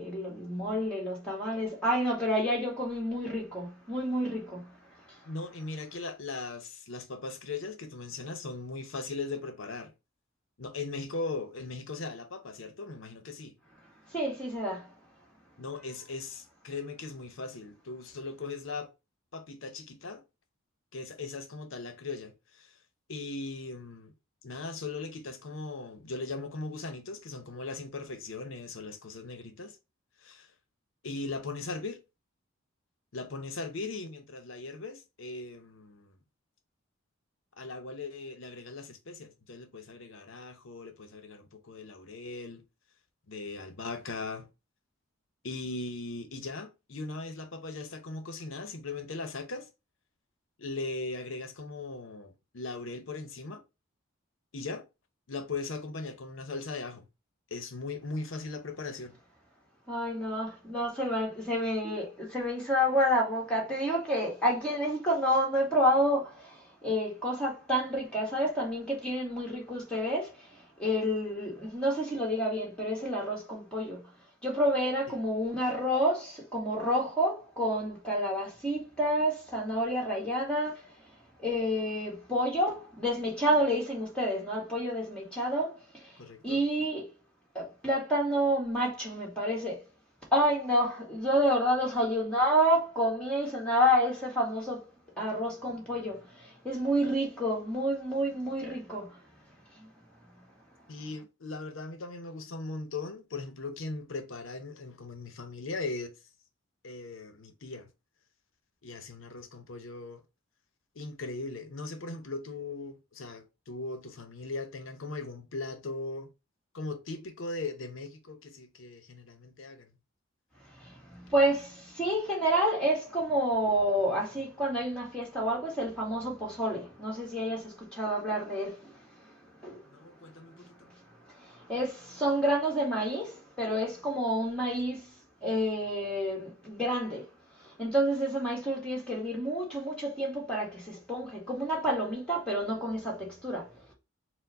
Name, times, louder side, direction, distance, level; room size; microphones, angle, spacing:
voice 1, 0.0-4.7 14.1-14.9 59.9-70.5 70.8-74.1 74.4-80.8 81.4-85.7 86.0-86.1 86.4-87.1 87.5-89.8 90.3-94.9 95.2-99.2 99.8-99.9 120.7-129.0 129.6-129.8 130.6-130.7 131.4-135.1 135.4-137.3 137.6-143.7, equal, 5° left, 1.6 m, -29 dB
voice 2, 5.3-9.9 10.6-13.5 15.6-18.9 19.3-20.2 20.9-22.8 23.1-24.1 24.4-29.8 30.2-30.5 31.0-32.0 33.1-36.2 37.6-42.6 43.3-44.5 45.4-49.7 50.6-53.6 54.5-54.9 55.3-57.1 57.5-59.2 86.2-86.6 100.9-106.1 106.8-107.9 108.8-110.2 111.0-116.3 116.7-119.9 129.9-130.9, left 3 dB, 75° left, 0.7 m, -39 dB
4.5 x 2.1 x 4.1 m
head